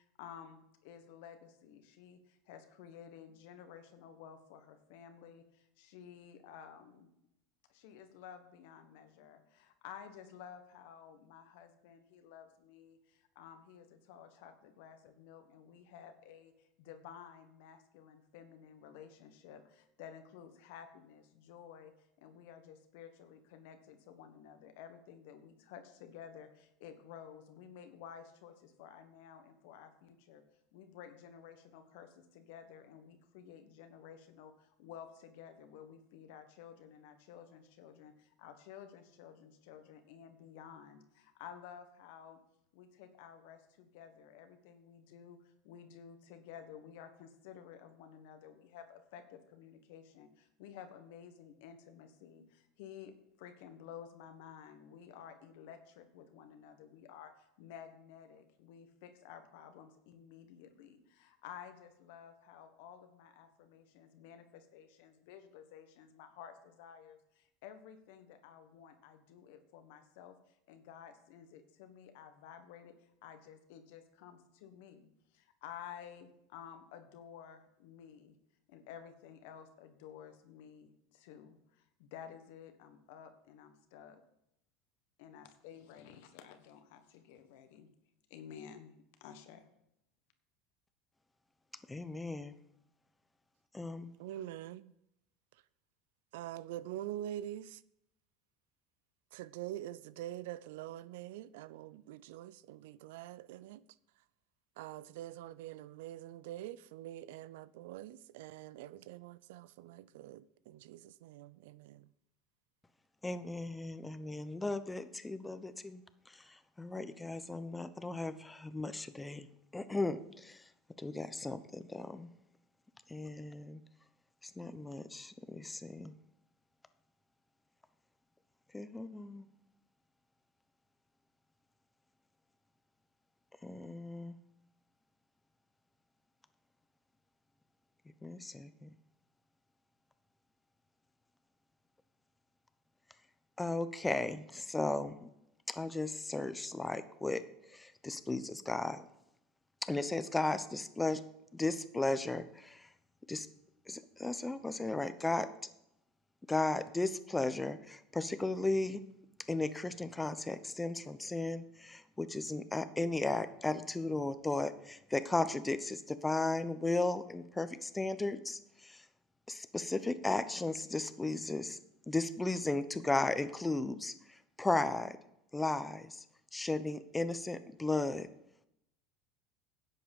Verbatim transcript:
um, is legacy. She has created generational wealth for her family. She um, she is loved beyond measure. I just love how my husband, he loves me. Um, he is a tall chocolate glass of milk, and we have a divine masculine-feminine relationship that includes happiness, joy, and we are just spiritually connected to one another. Everything that we touch together, it grows. We make wise choices for our now and for our future. We break generational curses together, and we create generational wealth together, where we feed our children and our children's children, our children's children's children, and beyond. I love how we take our rest together. Everything we do, we do together. We are considerate of one another. We have effective communication. We have amazing intimacy. He freaking blows my mind. We are electric with one another. We are magnetic. We fix our problems immediately. I just love how all of my affirmations, manifestations, visualizations, my heart's desires, everything that I want, I do it for myself, and God sends it to me. I vibrate it. I just, it just comes to me. I um, adore me, and everything else adores me too. That is it. I'm up and I'm stuck, and I stay ready so I don't have to get ready. Amen. Ashe. Amen. Um. Amen. Uh, good morning, ladies. Today is the day that the Lord made. I will rejoice and be glad in it. Uh, today is going to be an amazing day for me and my boys, and everything works out for my good. In Jesus' name, amen. Amen. Amen. Love that too. Love that too. All right, you guys. I'm not. I don't have much today. I do got something though, and it's not much. Let me see. Okay, hold on. Um, give me a second. Okay, so I just searched like what displeases God, and it says God's displeasure. Displeasure. Dis, that's how I say it right. God. God displeasure, particularly in a Christian context, stems from sin, which is an, any act, attitude, or thought that contradicts His divine will and perfect standards. Specific actions displeases, displeasing to God includes pride, lies, shedding innocent blood,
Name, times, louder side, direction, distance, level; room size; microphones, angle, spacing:
voice 1, 0.0-5.4 5.8-7.1 7.7-13.0 13.3-16.5 16.8-21.9 22.2-30.4 30.7-42.4 42.7-45.4 45.6-53.1 53.4-57.3 57.6-67.2 67.6-70.3 70.7-72.9 73.2-75.1 75.3-78.3 78.7-81.6 82.0-84.2 85.2-87.9 88.3-88.9 89.2-89.6, left 8 dB, 70° left, 1.4 m, -53 dB
voice 2, 91.9-92.5 93.7-94.1 113.2-116.0 116.3-119.5 119.7-120.6 121.0-122.3 123.1-123.8 124.4-126.1 128.7-129.4 133.6-134.4 138.2-138.9 143.6-145.3 145.7-147.4 147.7-149.0 149.8-151.2 151.5-152.9 153.3-153.5 153.9-155.5 156.5-159.0 159.5-169.0 169.5-171.8 172.1-174.1 174.6-175.2 175.5-176.2 176.5-178.3, left 2 dB, 15° left, 0.9 m, -35 dB
voice 3, 94.2-94.9 96.3-97.8 99.3-103.8 104.8-112.1, right 13 dB, 75° right, 0.4 m, -45 dB
11.5 x 7.8 x 5.4 m
hypercardioid pair, 85°, 0 cm